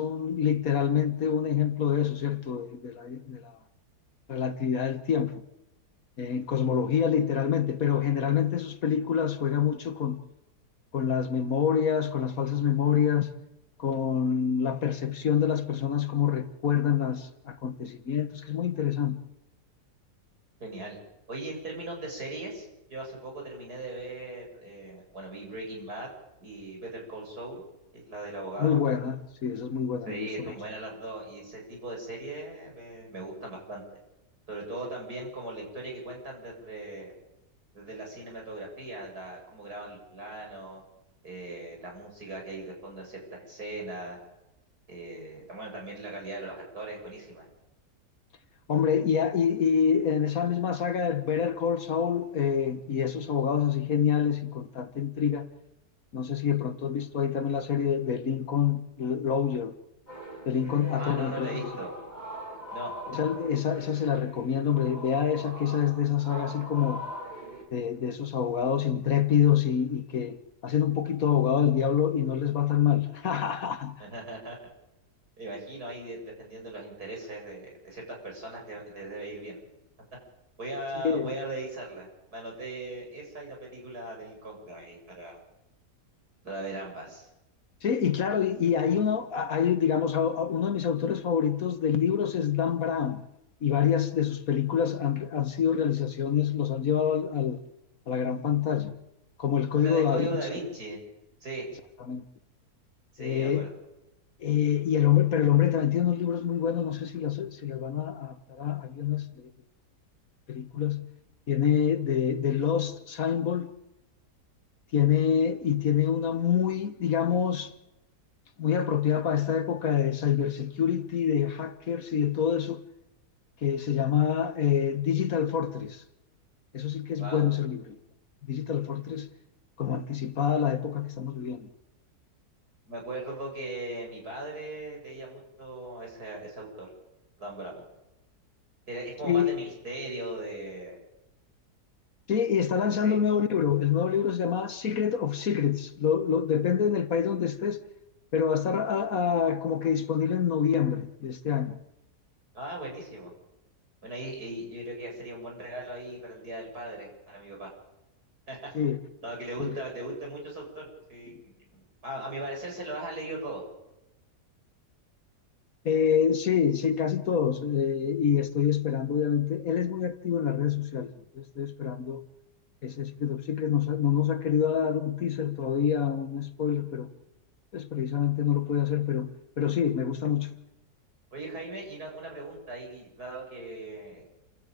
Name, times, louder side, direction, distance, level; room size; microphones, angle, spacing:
voice 1, 0.0-3.6 4.3-5.4 6.2-10.2 10.9-13.3 13.8-19.2 28.6-30.5 48.7-55.5 56.1-59.8 60.4-61.7 63.1-67.0 67.7-70.4 70.6-74.0 81.0-81.3 87.8-93.2 93.6-97.6 98.1-98.9 99.4-100.4 102.1-102.2 103.2-103.7 104.4-109.5 110.5-111.1 111.5-113.7 114.9-117.7 118.6-122.8 123.6-126.0 126.7-128.0 128.5-129.3 129.8-131.7 139.2-139.5 142.3-147.8 148.3-151.8 158.7-159.0 159.6-159.7 165.8-172.2 172.8-177.1 177.7-180.5, left 8 dB, 60° left, 1.5 m, -26 dB
voice 2, 20.6-21.0 21.3-26.1 26.4-27.6 27.9-28.8 30.1-33.8 34.5-37.1 37.7-40.8 41.2-44.2 44.9-47.5 60.9-61.9 62.7-62.9 74.0-74.6 75.4-79.6 80.6-85.4 86.4-87.3 99.8-101.0 101.4-101.7 103.1-103.7 127.2-127.5 132.9-136.9 137.4-137.8 138.9-141.0 142.8-143.2 152.5-153.3 154.0-157.7 158.5-158.7 159.2-163.6 181.3-184.3, right 2 dB, 65° right, 8.0 m, -39 dB
sound 1, 60.1-67.6, equal, 25° right, 5.4 m, -41 dB
29.5 x 13.0 x 9.2 m
omnidirectional pair, 1.7 m